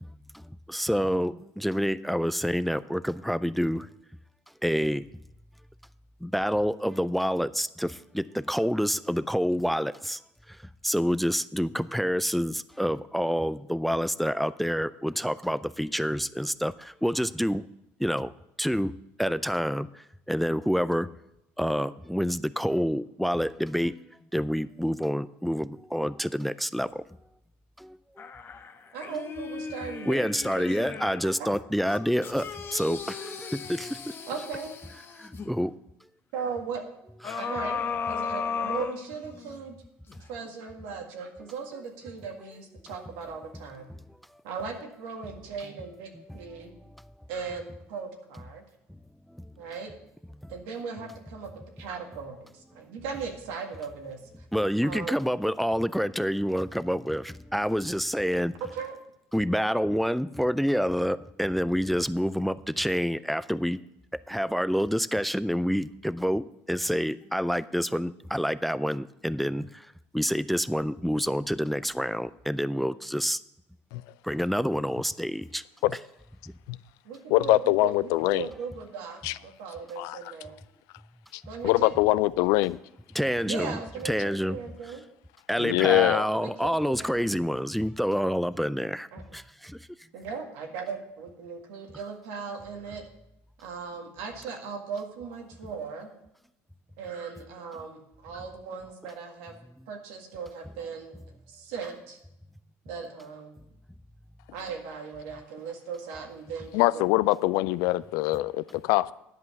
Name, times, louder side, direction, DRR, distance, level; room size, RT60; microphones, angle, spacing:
voice 1, 0.0-3.9 4.6-5.0 6.2-10.2 10.5-17.7 18.0-18.3 18.6-21.1 21.6-23.9 24.3-27.0 27.8-28.3 30.1-34.3 35.2-35.7 37.3-37.4 46.3-46.6 49.3-49.5 50.4-50.5 54.5-58.6 59.3-63.8 64.3-73.4 74.2-75.6 83.1-84.6 85.5-89.9, equal, ahead, 16 dB, 0.3 m, -28 dB
sound 1, 28.2-31.3 31.8-35.5 37.2-39.6 40.1-40.2, left 6 dB, 40° left, 1.1 m, -36 dB
voice 2, 28.9-30.3 30.5-30.7 31.2-31.6 34.3-34.7 36.3-36.8 37.2-39.8 40.3-43.9 44.4-46.7 47.3-48.6 49.6-49.9 50.5-54.2 54.8-55.2 58.7-59.0 77.0-80.6 81.5-82.2 83.5-85.0 86.1-87.4 89.1-89.2 90.1-93.0 93.6-96.1 97.0-99.5 99.9-101.1 101.5-102.2 102.9-103.6 104.5-107.0, right 5 dB, 85° right, 3 dB, 1.8 m, -38 dB
voice 3, 77.3-78.5 79.2-79.3 80.0-80.2 81.3-82.8 85.6-86.2 106.7-109.1, left 18 dB, 80° left, 18 dB, 0.4 m, -23 dB
10.5 x 5.5 x 7.9 m, 0.84 s
supercardioid pair, 90°, 6 cm